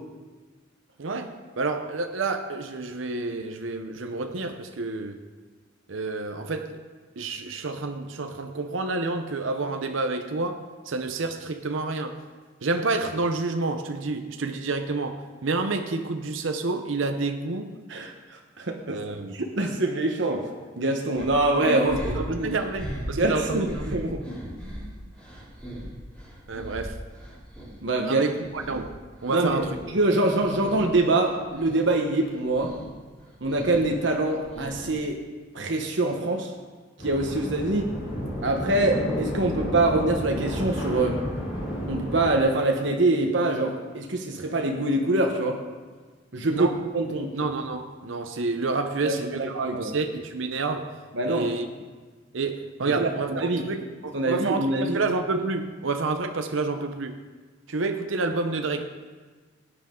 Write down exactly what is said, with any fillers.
Ouais, bah alors là, là, je, je vais, je vais, je vais me retenir parce que, euh, en fait, je, je suis en train de, je suis en train de comprendre là, Léon, qu'avoir un débat avec toi, ça ne sert strictement à rien. J'aime pas être dans le jugement, je te le dis, je te le dis directement. Mais un mec qui écoute du Sasso, il a des goûts. euh, Là, c'est méchant. Gaston. Non, ouais, je m'énerve, parce que Gaston. Ouais, bref. Bref, il y a des compagnon. On va non, faire un truc. J'entends le débat. Le débat, il y est pour moi. On a quand même des talents assez précieux en France, qu'il y a aussi aux États-Unis. Après, est-ce qu'on peut pas revenir sur la question sur. Euh, on peut pas. La, enfin, la finalité et pas genre. Est-ce que ce serait pas les goûts et les couleurs, tu vois? Je peux comprendre ton. Non, non, non. Non, c'est le rap U S, c'est mieux que le rap français et tu m'énerves. Bah non. Et, et regarde, on va faire un truc. On va faire un truc parce que là, j'en peux plus. On va faire un truc parce que là, j'en peux plus. Tu veux écouter l'album de Drake?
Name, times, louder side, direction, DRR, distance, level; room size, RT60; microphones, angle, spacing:
voice 1, 1.0-5.2 5.9-6.8 7.2-12.2 12.6-17.7 18.9-19.3 22.3-24.0 26.5-27.0 28.0-29.8 46.5-46.8 47.3-50.9 51.3-51.7 52.3-57.2 57.7-58.8, right 3 dB, 90° right, 6 dB, 0.8 m, -29 dB
voice 2, 17.9-19.0 19.3-20.5 20.8-22.5 23.2-24.2 27.8-28.2 29.3-29.6 29.9-32.7 33.4-35.2 35.5-36.5 37.0-37.9 38.4-41.2 41.9-45.6 46.3-46.7 46.9-47.3 49.0-49.9 51.1-51.5 52.8-53.1 53.4-53.6 54.1-55.0, right 2 dB, 65° right, 2 dB, 1.1 m, -24 dB
sound 1, 21.2-27.7 28.1-29.9 30.2-30.9 31.2-31.8 32.2-32.8 33.2-35.1, equal, 5° left, 3.6 m, -38 dB
sound 2, 37.0-42.4, equal, 65° left, 4.2 m, -31 dB
17.0 x 10.0 x 3.8 m, 1.4 s
head